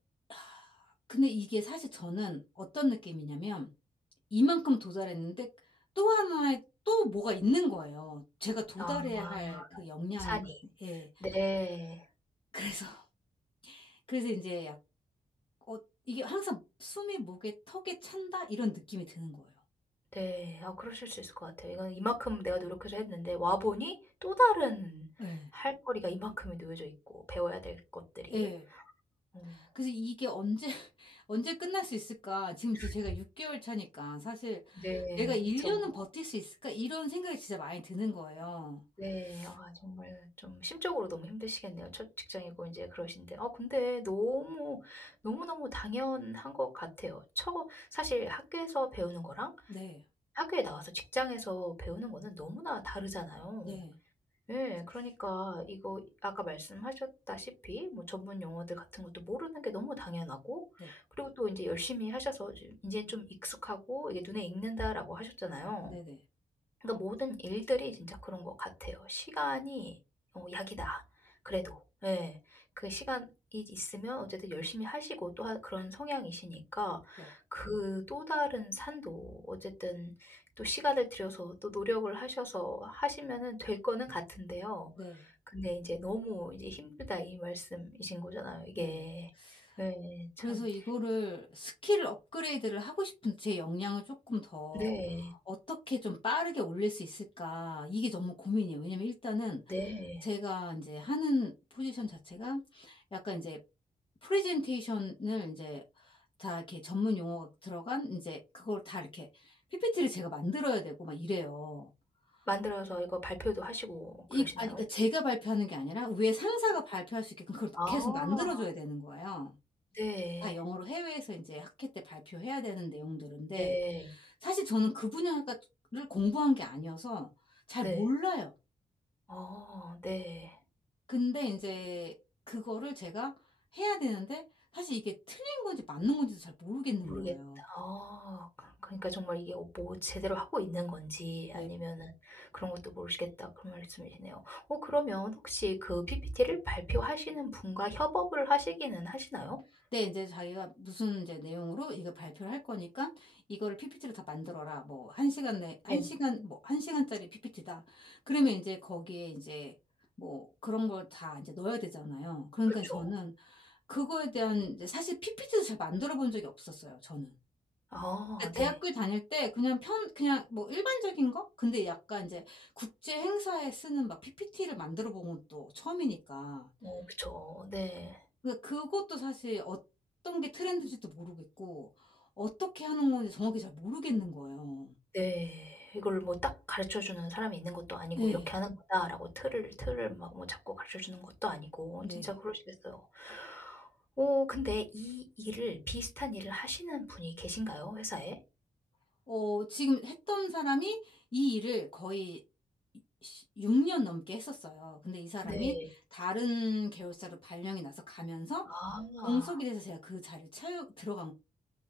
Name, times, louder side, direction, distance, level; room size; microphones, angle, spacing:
voice 1, 0.3-3.7 4.3-5.5 5.9-6.6 6.8-10.4 10.8-11.2 12.5-13.0 13.6-14.7 15.7-15.8 16.1-19.5 25.2-25.5 28.3-28.6 29.4-38.8 39.1-39.5 49.7-50.0 53.6-53.9 60.8-60.9 65.9-66.2 77.2-77.3 85.0-85.2 88.8-89.0 89.3-89.8 90.4-94.9 95.5-99.9 100.2-103.6 104.2-111.9 112.4-112.5 114.3-119.5 120.4-125.5 125.9-128.5 131.1-132.1 132.5-133.3 133.7-134.4 134.7-137.6 141.5-141.7 149.9-159.7 160.2-167.3 168.5-176.7 178.4-179.8 180.2-184.9 188.1-188.5 192.0-192.3 199.3-202.4 203.2-205.7 206.1-208.8 209.2-211.3, left 2 dB, 35° left, 0.9 m, -35 dB
voice 2, 8.8-9.9 10.1-10.6 10.9-12.1 20.1-24.0 24.2-28.5 28.7-28.8 29.3-29.6 32.7-32.9 34.8-35.3 35.6-36.0 39.0-49.8 50.3-53.8 54.5-65.9 66.8-70.0 70.3-73.3 73.5-90.6 94.7-95.3 99.7-100.3 112.5-114.8 117.8-118.6 119.9-120.5 123.6-124.1 127.8-128.0 129.3-130.6 137.0-149.6 155.9-156.0 162.9-163.1 167.9-168.7 176.8-178.2 185.1-193.9 194.2-198.4 205.4-205.9 208.7-209.5, left 1 dB, 15° left, 1.9 m, -37 dB
5.5 x 2.9 x 2.2 m
cardioid pair, 60°, 15 cm